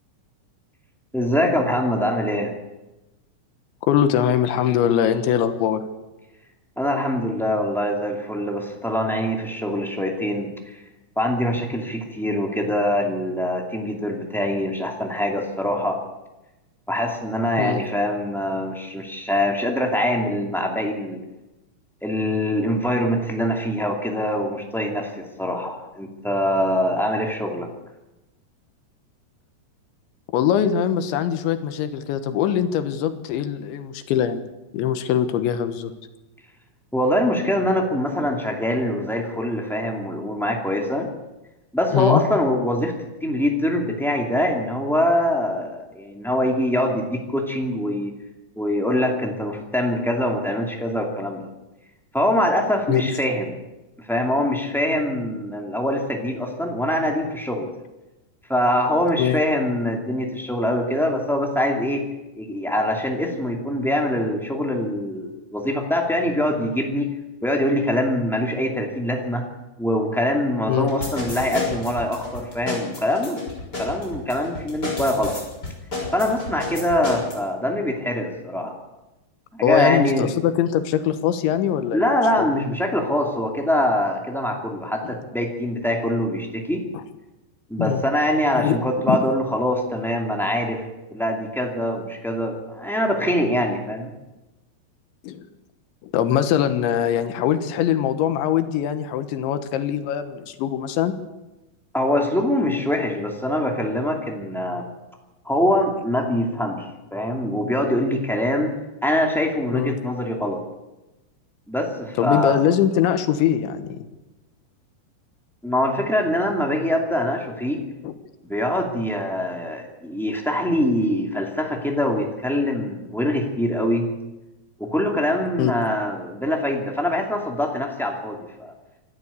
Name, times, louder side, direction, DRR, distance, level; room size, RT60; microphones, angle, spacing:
voice 1, 1.1-2.5 6.7-10.8 11.1-16.0 16.9-21.2 22.0-27.7 36.9-41.1 41.7-48.1 48.5-51.4 52.1-53.6 54.0-57.7 58.5-62.0 62.3-67.1 67.4-69.4 69.8-73.4 73.8-75.4 76.1-78.7 79.5-80.3 81.9-86.8 87.7-94.1 101.9-104.9 105.4-108.7 109.0-110.6 111.7-112.6 115.6-117.8 118.4-124.1 124.8-128.7, left 1 dB, ahead, 1 dB, 0.7 m, -23 dB
voice 2, 3.9-5.8 17.6-17.8 30.3-34.5 34.7-35.9 41.9-42.2 52.9-53.0 59.2-59.4 70.7-70.9 79.6-82.0 82.4-82.5 85.0-85.1 87.8-88.0 88.6-88.8 89.1-89.2 95.2-95.4 96.0-101.1 109.7-110.0 112.2-114.0 118.0-118.1 125.6-125.7, left 10 dB, 85° left, 10 dB, 3.6 m, -22 dB
sound 1, 70.9-77.3, left 3 dB, 20° left, 6.5 m, -30 dB
26.0 x 13.0 x 8.3 m, 1.0 s
omnidirectional pair, 5.2 m